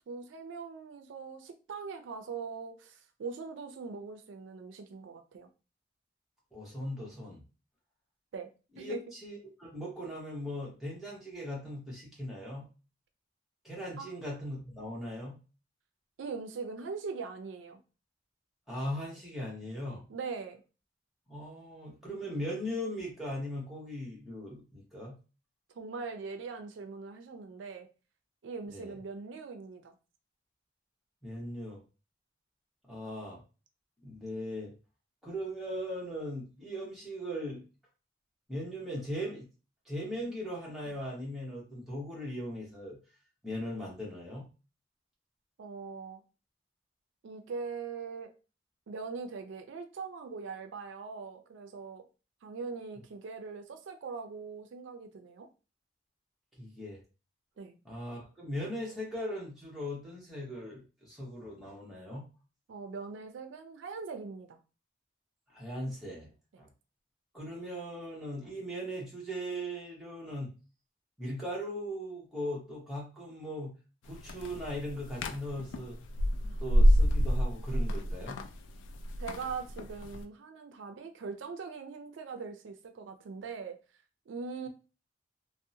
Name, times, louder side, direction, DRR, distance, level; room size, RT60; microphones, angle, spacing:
voice 1, 0.1-5.5 8.3-8.5 8.8-9.0 14.0-14.2 16.2-17.8 20.1-20.6 25.7-27.9 28.4-30.0 45.6-46.2 47.2-48.3 48.9-52.0 52.4-55.5 57.6-57.8 62.7-64.6 76.4-76.6 79.2-83.8 84.3-84.7, right 5 dB, 85° right, 7 dB, 0.4 m, -41 dB
voice 2, 6.5-7.4 8.7-12.7 13.6-15.4 18.7-20.0 21.3-25.2 28.7-28.9 31.2-31.8 32.9-33.4 34.0-34.7 35.2-37.6 38.5-39.5 39.9-43.0 43.4-44.5 56.6-57.0 57.8-62.2 65.5-66.3 66.6-66.7 67.3-70.5 71.2-73.7 74.0-76.0 76.6-78.4, equal, ahead, -5 dB, 0.8 m, -39 dB
sound 1, 74.1-80.2, equal, 80° left, 0.3 m, -28 dB
2.6 x 2.0 x 2.6 m, 0.33 s
head